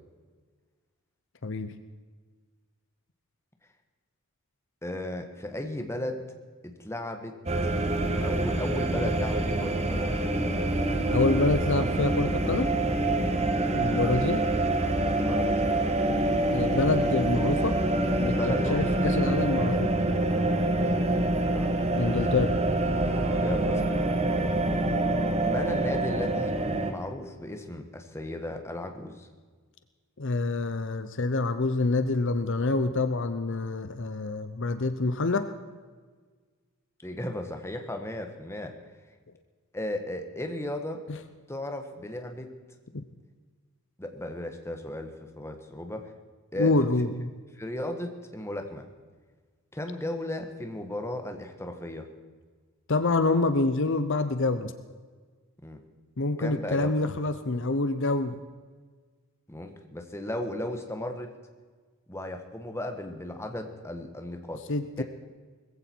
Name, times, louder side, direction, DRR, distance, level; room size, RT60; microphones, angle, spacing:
voice 1, 1.4-1.7 11.1-12.7 13.7-14.4 16.5-17.8 18.2-19.9 21.9-22.5 30.2-35.5 46.6-47.3 52.9-54.7 56.2-58.4 64.7-65.0, left 3 dB, 55° left, 10 dB, 0.8 m, -26 dB
voice 2, 4.8-6.2 6.6-7.3 8.2-10.1 13.2-13.4 15.2-15.5 18.3-18.8 20.7-20.9 21.5-22.2 23.3-24.0 25.4-26.5 26.9-29.3 37.0-38.7 39.7-41.0 41.5-42.5 44.0-46.1 46.5-46.8 47.6-48.8 49.7-52.1 55.6-55.8 56.4-56.9 59.5-61.3 62.1-64.6 65.0-65.1, left 1 dB, 10° left, 5 dB, 1.4 m, -35 dB
sound 1, 7.5-26.9, right 1 dB, 30° right, 1.4 m, -26 dB
20.5 x 15.5 x 4.6 m, 1.5 s
head